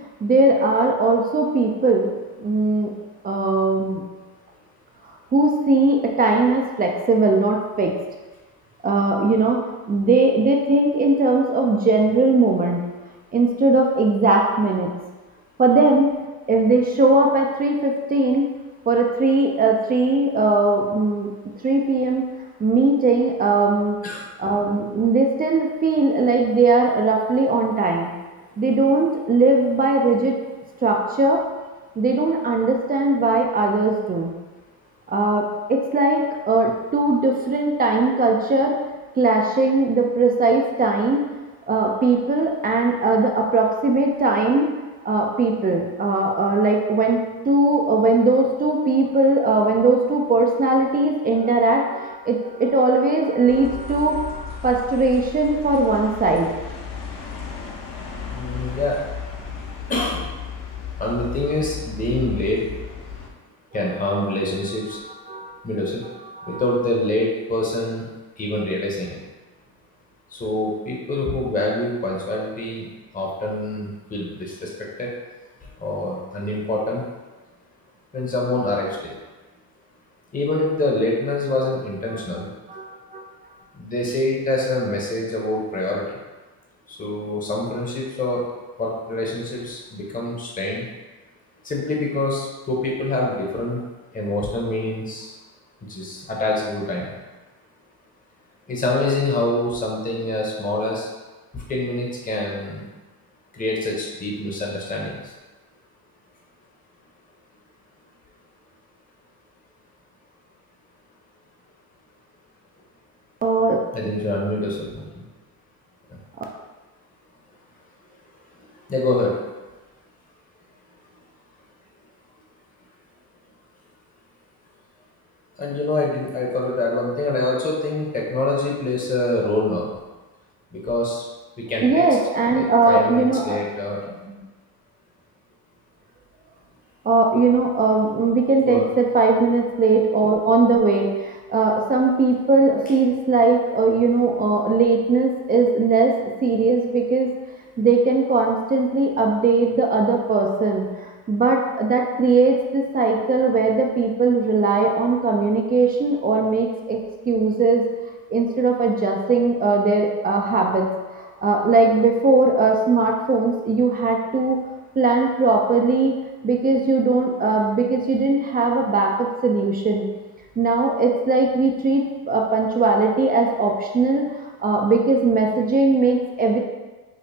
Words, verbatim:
There are also people mm, um, who see a time as flexible, not fixed. Uh, you know, they they think in terms of general movement instead of exact minutes. For them, if they show up at three fifteen for a three uh, three uh, mm, three p m meeting, um, um, they still feel like they are roughly on time. They don't live by rigid structure. They don't understand why others do. Uh, it's like uh, two different time culture clashing the precise time uh, people and uh, the approximate time uh, people. Uh, uh, like when two, uh, when those two people, uh, when those two personalities interact, it it always leads to frustration for one side. Mm, yeah, and the thing is, being late can harm relationships without without the late person even realizing it. So people who value punctuality often feel disrespected or unimportant when someone arrives late. Even if the lateness wasn't intentional, they say it as a message about priority. So some friendships or work relationships become strained simply because two people have different emotional meanings which is attached to time. It's amazing how something as small as fifteen minutes can create such deep misunderstandings. Uh, I think you unmute yourself. Yeah, go ahead. And you know, I did, I forgot to add one thing, and I also think technology plays a role now because we can yes, text and like uh, five you minutes know, later. uh, you know, um, we can text Go. at five minutes late or on the way. Uh, some people feels like uh, you know uh, lateness is less serious because they can constantly update the other person. But that creates the cycle where the people rely on communication or makes excuses instead of adjusting uh, their uh, habits. Uh, like before uh, smartphones, you had to plan properly because you don't uh, because you didn't have a backup solution. Now it's like we treat uh, punctuality as optional uh, because messaging makes everything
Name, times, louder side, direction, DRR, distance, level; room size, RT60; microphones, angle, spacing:
voice 1, 0.2-2.1 2.4-2.9 3.2-4.0 5.3-8.0 8.8-9.6 9.9-12.9 13.3-14.9 15.6-16.1 16.5-18.5 18.9-21.3 21.6-22.3 22.6-24.0 24.4-28.1 28.6-30.4 30.8-31.4 32.0-34.3 35.1-38.8 39.2-41.3 41.7-44.7 45.0-56.5 65.3-65.6 66.3-66.6 82.1-82.2 82.7-83.2 113.4-113.8 131.8-133.6 134.3-134.4 137.1-147.3 147.8-157.0 157.3-157.8 158.3-164.6 165.0-166.2 166.4-170.1 170.6-174.3 174.6-176.6, right 3 dB, 25° right, 1 dB, 0.3 m, -19 dB
sound 1, 53.5-63.3, left 6 dB, 50° left, 0.8 m, -34 dB
voice 2, 58.3-59.0 59.9-60.3 61.0-62.6 63.7-65.0 65.6-66.0 66.5-68.1 68.4-69.2 70.4-72.9 73.1-74.7 75.0-75.1 75.8-77.0 78.1-79.1 80.3-82.5 83.8-86.2 86.9-88.5 88.8-90.8 91.6-93.8 94.1-95.3 95.9-97.1 98.7-101.1 101.5-102.8 103.5-105.2 113.9-115.2 116.1-116.2 118.9-119.3 125.6-129.9 130.7-131.2 131.7-132.0 132.5-134.0 138.6-138.9, left 2 dB, 20° left, -2 dB, 0.8 m, -25 dB
5.1 x 2.0 x 2.7 m, 1.2 s
cardioid pair, 95°, 41 cm